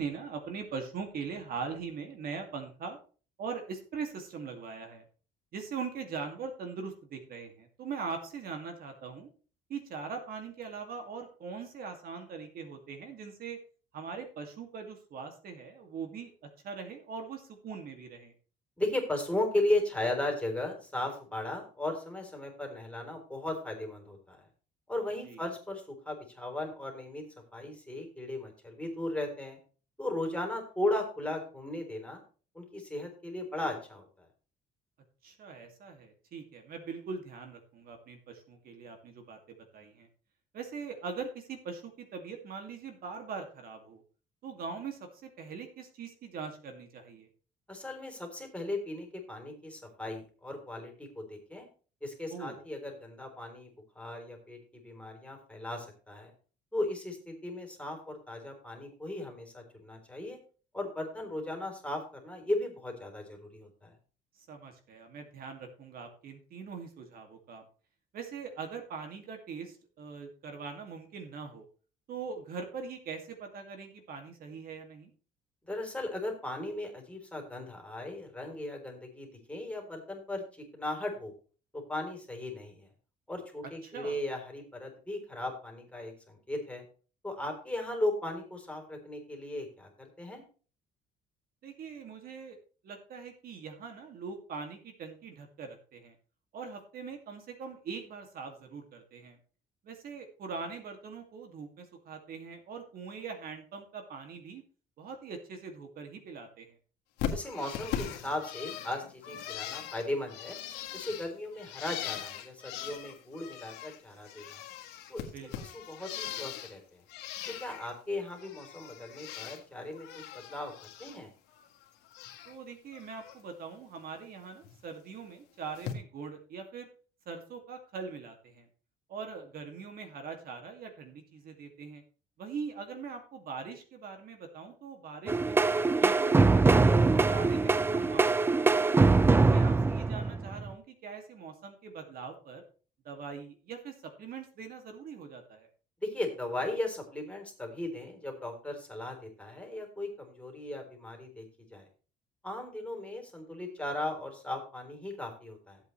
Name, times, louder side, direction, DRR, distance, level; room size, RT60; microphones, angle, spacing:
voice 1, 0.0-3.0 3.4-5.0 5.5-9.3 9.7-13.6 13.9-16.3 16.6-18.3 25.3-25.4 35.2-40.1 40.5-44.0 44.4-47.3 52.3-52.6 64.5-67.7 68.1-71.6 72.1-75.1 83.8-84.2 91.6-92.6 92.8-96.1 96.5-99.4 99.8-104.6 105.0-106.8 115.3-115.5 122.5-126.9 127.3-128.7 129.1-132.0 132.4-135.6 136.0-138.7 139.4-142.6 143.0-145.7, right 5 dB, 60° right, 4 dB, 2.4 m, -42 dB
voice 2, 18.8-24.4 24.9-27.2 27.5-29.6 30.0-32.2 32.6-34.3 47.7-51.7 52.0-56.3 56.7-60.4 60.7-63.9 75.7-81.3 81.7-82.9 83.3-86.8 87.2-90.4 107.3-110.6 110.9-114.6 115.1-115.3 115.6-117.0 117.6-120.7 121.0-121.3 146.0-151.5 151.7-151.9 152.4-155.8, left 1 dB, 5° left, 1 dB, 3.7 m, -36 dB
Bird, 107.2-114.0 114.2-116.8 117.1-117.9 118.3-119.6 119.9-121.2 121.5-122.5 122.9-123.3 124.6-124.7 125.7-125.9, left 10 dB, 90° left, 1.7 m, -40 dB
sound 1, 135.3-140.7, right 3 dB, 15° right, 0.4 m, -23 dB
15.5 x 8.1 x 3.2 m, 0.39 s
cardioid pair, 110°, 17 cm